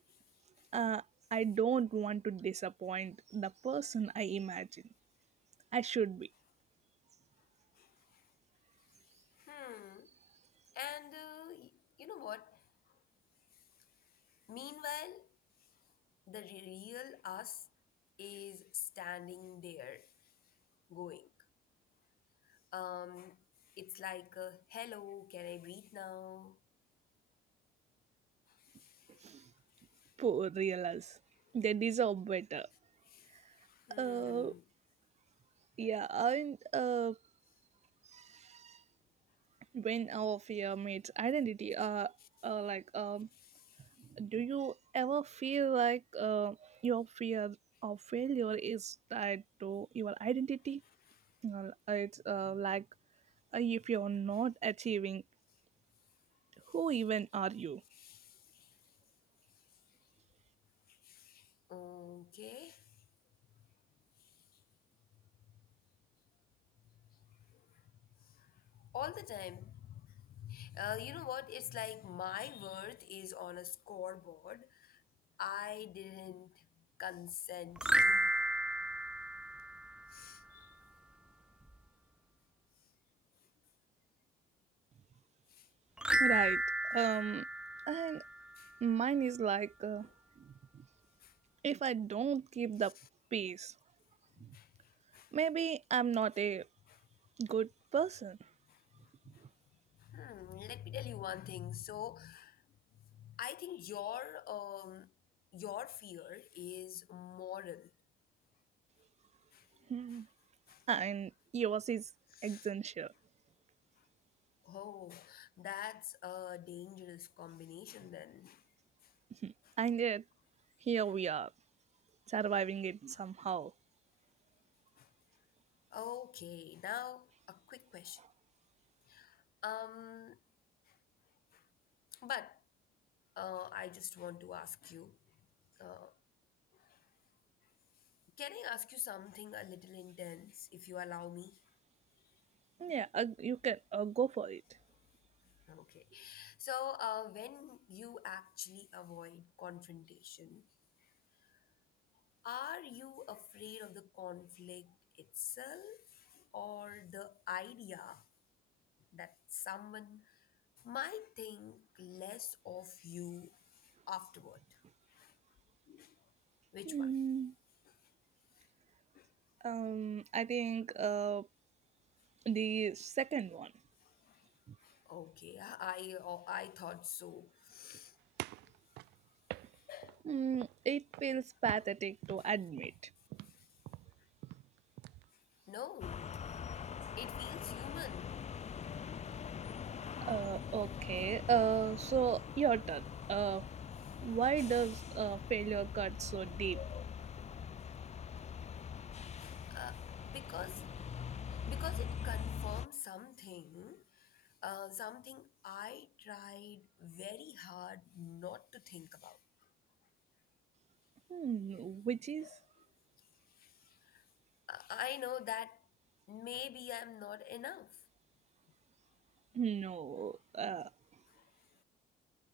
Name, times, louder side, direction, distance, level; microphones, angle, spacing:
voice 1, 0.7-1.0 1.3-4.8 5.7-6.3 29.2-29.4 30.2-31.2 31.5-32.7 33.3-33.4 34.0-34.5 35.8-37.2 38.1-38.8 39.7-42.1 42.4-43.3 44.1-47.6 47.8-50.8 51.4-52.9 53.5-55.2 56.7-57.8 86.2-86.6 86.9-87.5 87.9-88.2 88.8-90.1 90.4-90.8 91.6-92.9 93.3-93.7 94.4-94.5 95.3-96.7 97.4-98.4 109.9-110.3 110.9-112.1 112.4-113.1 119.4-120.2 120.8-121.5 122.3-123.7 142.8-144.6 166.9-167.5 169.6-171.5 172.5-173.7 180.2-182.9 190.2-193.7 194.2-196.8 211.3-212.5 219.5-220.9, right 7 dB, 40° right, 2.1 m, -35 dB
voice 2, 7.8-8.2 9.4-10.1 10.7-12.6 14.5-15.3 16.3-17.7 18.2-20.1 20.9-21.3 22.4-26.6 28.5-29.4 29.8-30.1 33.1-34.6 35.8-35.9 43.4-43.9 56.6-56.8 58.0-58.8 60.9-63.0 64.2-64.5 67.5-67.8 68.2-75.0 75.4-78.3 80.1-80.8 85.5-85.7 88.6-88.7 91.2-91.3 94.5-95.3 96.9-97.0 98.7-99.4 100.0-102.6 103.1-105.1 105.5-107.9 109.5-110.2 110.7-110.9 112.4-112.7 114.0-114.1 114.6-118.6 119.0-119.1 119.6-119.7 123.1-123.2 125.0-125.1 125.9-128.2 129.1-130.4 130.9-131.0 131.5-131.6 132.1-132.6 133.4-135.2 135.8-136.2 136.7-137.1 138.4-141.6 145.7-150.7 152.4-158.3 159.1-160.5 160.8-164.8 165.1-165.3 165.9-166.1 166.7-167.2 168.6-168.7 169.1-169.3 174.0-174.5 174.8-178.2 179.8-180.2 183.5-183.7 185.7-186.3 187.2-188.4 194.1-194.2 197.2-197.3 199.4-200.9 201.5-209.4 212.4-212.6 213.6-214.2 214.7-215.9 216.3-218.0 221.3-221.5, left 11 dB, 60° left, 7.2 m, -46 dB
sound 1, 77.8-80.2 86.0-88.6, right 1 dB, 5° right, 1.2 m, -33 dB
sound 2, 178.4-180.2 180.5-180.9 181.1-181.4 181.7-185.3, right 19 dB, 90° right, 6.6 m, -47 dB
High School Exterior Ambience (Morning), 186.0-202.9, left 7 dB, 40° left, 2.9 m, -43 dB
cardioid pair, 110°, 17 cm